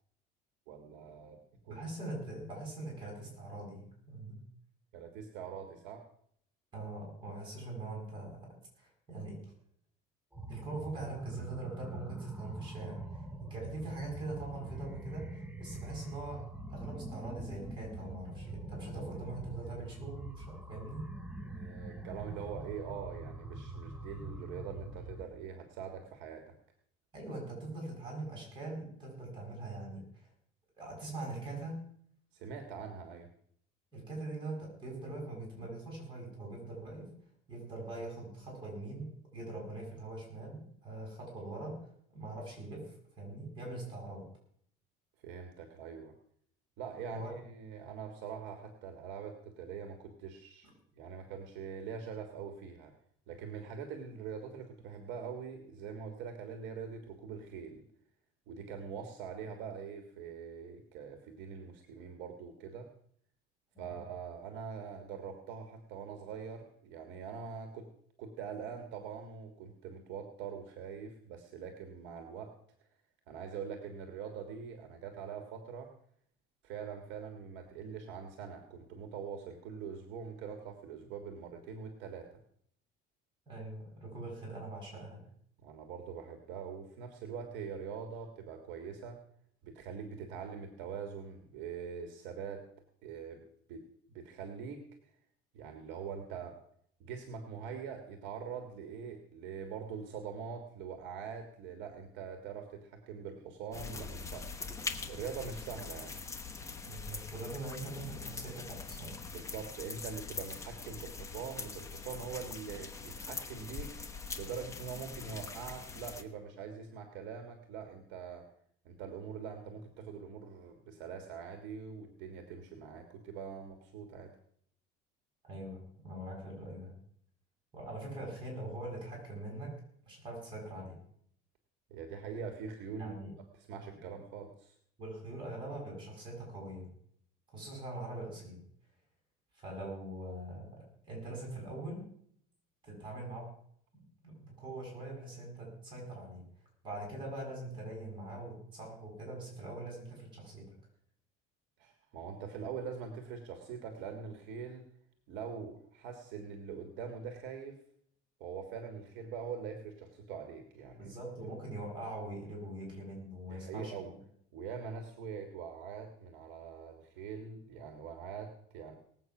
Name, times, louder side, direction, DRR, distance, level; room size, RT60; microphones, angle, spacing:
voice 1, 0.7-1.4 1.6-1.8 4.9-6.1 21.5-26.6 32.3-33.3 45.2-46.2 46.8-50.7 51.0-52.9 53.3-57.8 58.5-62.9 63.8-67.9 68.2-72.5 73.3-75.9 76.6-82.4 85.6-89.2 89.6-92.7 93.0-94.8 95.5-96.6 97.0-104.5 105.1-106.2 109.3-118.5 118.8-124.4 131.9-133.2 133.5-134.8 151.8-154.9 155.3-157.8 158.4-161.1 163.5-164.1 164.5-169.0, right 6 dB, 65° right, 5 dB, 1.8 m, -43 dB
voice 2, 1.7-4.4 6.7-8.4 8.8-9.4 10.5-16.4 16.7-21.0 27.1-30.3 30.8-31.8 33.9-37.1 37.5-41.8 42.1-44.3 47.1-47.3 63.7-63.8 83.5-85.2 106.8-109.2 125.4-126.9 127.7-129.7 130.0-131.0 133.0-133.3 135.0-136.9 137.5-138.6 139.5-142.0 142.8-143.5 144.2-146.5 146.8-150.7 161.0-164.1, right 2 dB, 25° right, -1 dB, 7.8 m, -42 dB
sound 1, 10.3-25.3, right 2 dB, 5° right, 0.8 m, -44 dB
sound 2, 103.7-116.2, left 4 dB, 15° left, 1.0 m, -43 dB
19.0 x 8.2 x 6.0 m, 0.65 s
cardioid pair, 155°, 20 cm